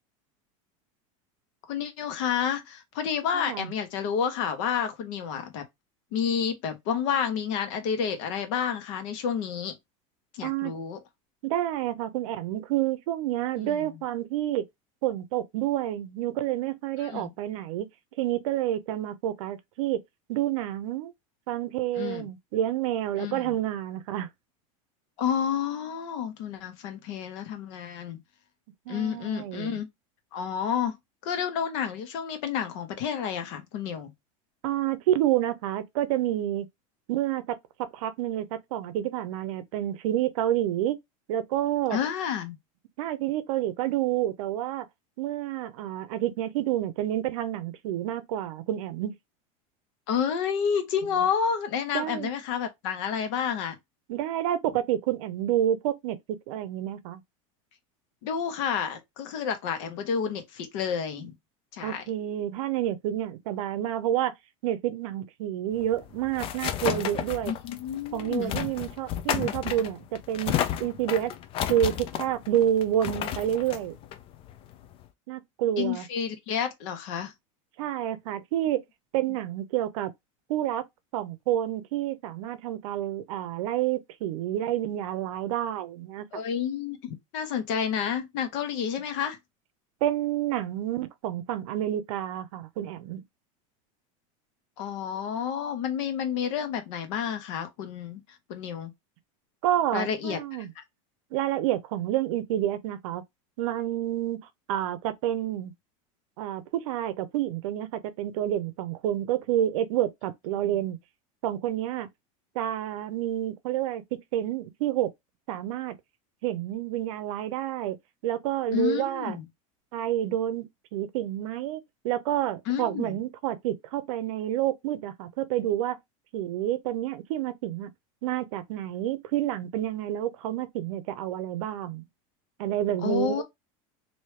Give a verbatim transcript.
คุณนิวคะพอดีว่าแอมอยากจะรู้อะค่ะว่าคุณนิวอะแบบมีแบบว่างๆมีงานอดิเรกอะไรบ้างคะในช่วงนี้อยาอ่ากรู้ได้ค่ะคุณแอมคือช่วงเนี้ยอืด้วยความมที่ฝนตกด้วยยูก็เลยไม่ค่อยได้ออกไปอืมไหนทีนี้ก็เลยจะมาโฟกัสที่ดูหนังฟังเพลอืมงเลี้ยงแมวแล้วก็อืมทำงานนะคะอ๋อดูหนังฟังเพลงแล้วทำงานใชอืมอืมอื่มอ๋อคือดูดูหนังช่วงนี้เป็นหนังของประเทศอะไรอะค่ะคุณนิวอ่าที่ดูนะคะก็จะมีเมื่อสักสักพักหนึ่งเลยสักสองอาทิตย์ที่ผ่านมาเนี่ยเป็นซีรีส์เกาหลีแล้วก็ อ่าใช่ซีรีส์เกาหลีก็ดูแต่ว่าเมื่ออ่าอาทิตย์เนี้ยที่ดูเนี่ยจะเน้นไปทางหนังผีมากกว่าคุณแอมเอ้ยจริงเหรอแนะใช่นำแอมได้ไหมคะแบบหนังอะไรบ้างอะได้ได้ปกติคุณแอมดูพวกเน็ตฟลิกอะไรอย่างนี้ไหมคะดูค่ะก็คือหลักๆแอมก็จะดูเน็ตฟิกเลยใช่ โอเคถ้าในเน็ตฟลิกเนี่ยสบายมากเพราะว่าเน็ตฟลิกหนังผีเยอะมากน่ากลัวเยอะด้วยอืของนิวที่นิวมชอบที่นิวชอบดูเนี่ยจะเป็น Insidious คือทุกภาคดูวนไปเรื่อยๆน่ากลัว อินฟิเลียสเหรอคะใช่ค่ะที่เป็นหนังเกี่ยวกับผู้รักสองคนที่สามารถทำการอ่าไล่ผีไล่วิญญาณร้ายได้อย่างเงี้ยค่ะเอ้ยน่าสนใจนะหนังเกาหลีใช่ไหมคะเป็นหนังของฝั่งอเมริกาค่ะคุณแอมอ๋อมันมีมันมีเรื่องแบบไหนบ้างคะคุณคุณนิวก็รายละเอีถ้ายดอะรายละเอียดของเรื่อง Insidious นะคะมันอ่าจะเป็นอ่าผู้ชายกับผู้หญิงตัวเนี้ยค่ะจะเป็นตัวเด่นสองคนก็คือเอ็ดเวิร์ดกับลอเรนสองคนเนี้ยจะมีเขาเรียกว่าซิกเซนส์ที่หกสามารถเห็นวิญญาณร้ายได้แล้วก็อืรู้ว่ามใครโดนผีสิงไหมแล้วก็ถอืมอดเหมือนถอดจิตเข้าไปในโลกมืดอะค่ะเพื่อไปดูว่าผีตนเนี้ยที่มาสิงอะมาจากไหนพื้นหลังเป็นยังไงแล้วเขามาสิงเนี่ยจะเอาอะไรบ้างอะไรแบบโอ้นี้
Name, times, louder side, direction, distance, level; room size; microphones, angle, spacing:
voice 1, 1.7-5.6 6.1-9.7 10.3-11.0 13.6-13.9 17.0-17.3 22.0-22.3 23.2-23.6 25.2-28.2 28.9-29.9 30.3-31.0 31.2-34.1 41.9-42.6 50.1-53.8 58.2-61.3 61.7-62.0 67.4-68.7 69.4-69.5 75.8-77.3 86.3-89.4 94.8-98.2 98.5-98.9 99.9-100.7 110.6-110.8 118.7-119.4 122.7-123.2 133.0-133.4, left 7 dB, 65° left, 1.0 m, -30 dB
voice 2, 3.3-3.7 10.4-10.7 11.4-14.6 15.0-17.9 18.2-20.0 20.3-21.1 21.5-24.3 28.9-29.8 34.6-36.7 37.1-37.4 37.9-41.0 41.3-42.0 43.0-44.9 45.2-49.1 51.9-52.3 54.1-56.2 56.5-57.2 61.8-64.3 64.6-67.5 68.1-70.5 70.8-71.3 71.7-74.0 75.3-76.1 77.8-78.8 79.1-80.1 80.5-80.8 81.1-86.4 90.0-93.2 99.6-100.7 101.3-103.2 103.6-104.4 104.7-105.7 106.4-111.0 111.4-112.1 112.5-114.0 114.3-115.1 115.5-115.9 116.4-118.0 118.2-119.4 119.9-120.6 120.9-126.0 126.3-127.9 128.2-132.0 132.6-133.4, right 12 dB, 75° right, 0.6 m, -29 dB
trash can, 65.8-75.0, left 10 dB, 30° left, 0.4 m, -33 dB
3.2 x 2.7 x 3.1 m
supercardioid pair, 150°, 17 cm